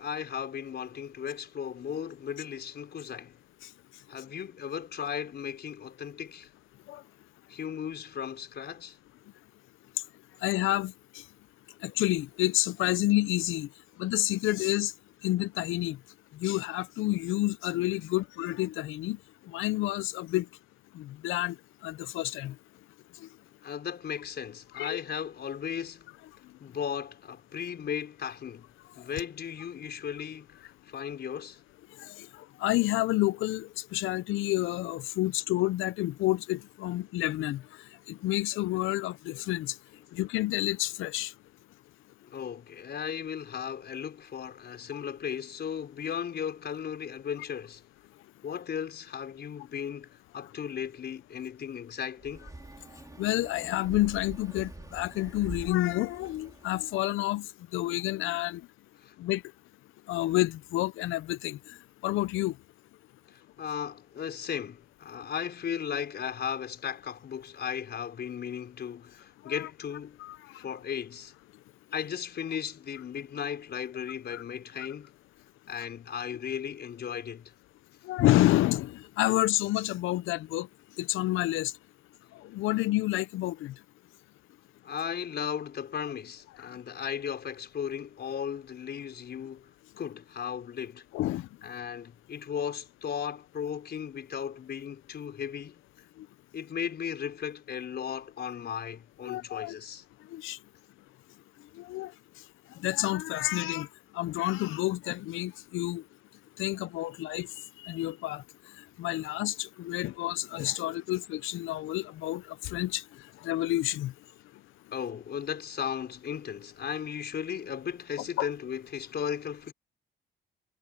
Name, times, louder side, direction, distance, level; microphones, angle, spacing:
voice 1, 0.0-3.4 4.1-6.5 7.5-9.0 23.6-26.1 26.6-28.7 29.0-31.6 42.2-47.8 48.4-52.5 59.0-59.2 63.3-70.2 70.5-71.3 71.9-75.1 75.7-77.5 84.8-91.1 91.6-96.1 96.5-100.0 114.9-119.7, left 8 dB, 55° left, 4.7 m, -36 dB
voice 2, 10.4-10.9 11.8-13.7 14.0-14.9 15.2-16.0 16.3-19.2 19.5-20.5 20.9-21.6 21.8-22.5 23.2-23.3 24.7-25.0 32.0-32.3 32.6-37.6 38.1-39.8 40.1-41.3 44.9-45.0 53.2-58.6 59.2-59.4 60.1-61.8 62.0-62.6 69.5-69.7 70.2-70.4 74.3-74.4 78.0-80.7 81.0-81.7 82.4-83.7 91.1-91.5 96.2-96.3 99.2-99.8 100.3-100.6 101.8-102.1 102.8-103.9 104.1-106.0 106.6-107.5 107.8-108.4 109.0-113.0 113.4-114.1 118.4-118.5, left 16 dB, 85° left, 0.7 m, -29 dB
sound 1, 52.2-57.1, right 2 dB, 15° right, 5.1 m, -45 dB
cardioid pair, 90°, 20 cm